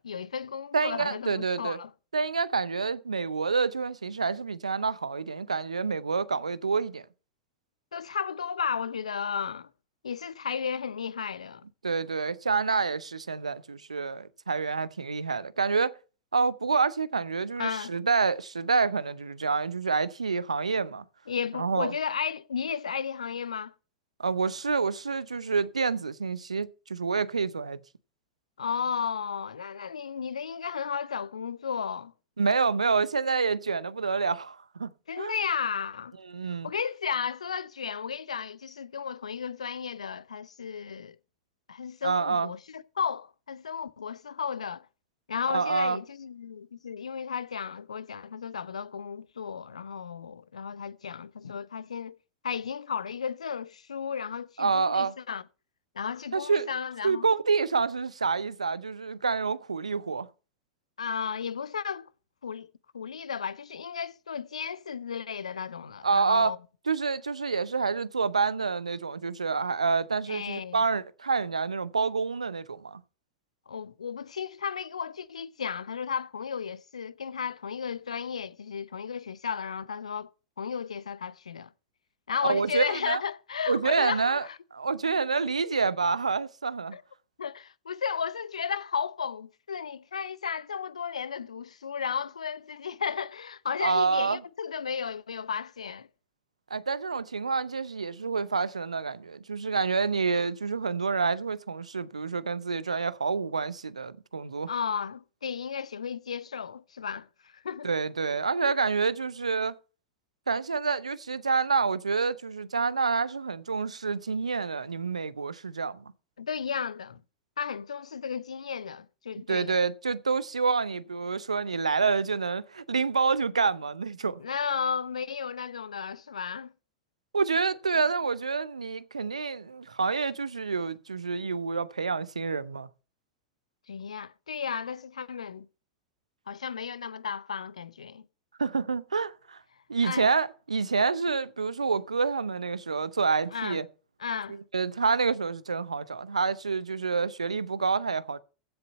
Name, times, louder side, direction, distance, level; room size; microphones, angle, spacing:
voice 1, 0.0-1.9 7.9-9.7 10.0-11.6 17.6-17.9 21.3-23.7 28.6-32.1 35.1-36.2 36.6-41.2 41.7-44.9 45.3-52.2 52.4-55.4 56.0-57.2 61.0-62.1 62.4-66.6 70.3-70.9 73.7-80.3 80.6-81.7 82.3-84.6 86.9-87.0 87.4-96.1 104.7-107.9 108.6-108.7 116.4-117.2 117.6-119.8 124.4-126.7 133.9-135.7 136.5-138.2 140.0-140.3 143.5-143.8 144.2-144.6, left 6 dB, 80° left, 0.7 m, -34 dB
voice 2, 0.7-1.8 2.1-7.0 11.8-15.9 16.3-21.0 21.5-21.9 24.2-27.8 32.4-34.9 35.2-35.4 36.3-36.7 42.0-42.5 45.5-46.0 54.6-55.1 56.3-56.7 57.0-60.3 66.0-66.5 66.9-73.0 82.4-83.2 83.7-87.0 93.8-94.4 96.7-104.7 107.8-109.8 110.5-116.0 119.5-124.4 127.3-132.9 138.6-139.6 139.9-143.9 144.5-148.4, right 5 dB, 85° right, 0.7 m, -28 dB
15.0 x 6.8 x 4.3 m
figure-of-eight pair, 90°, 3 cm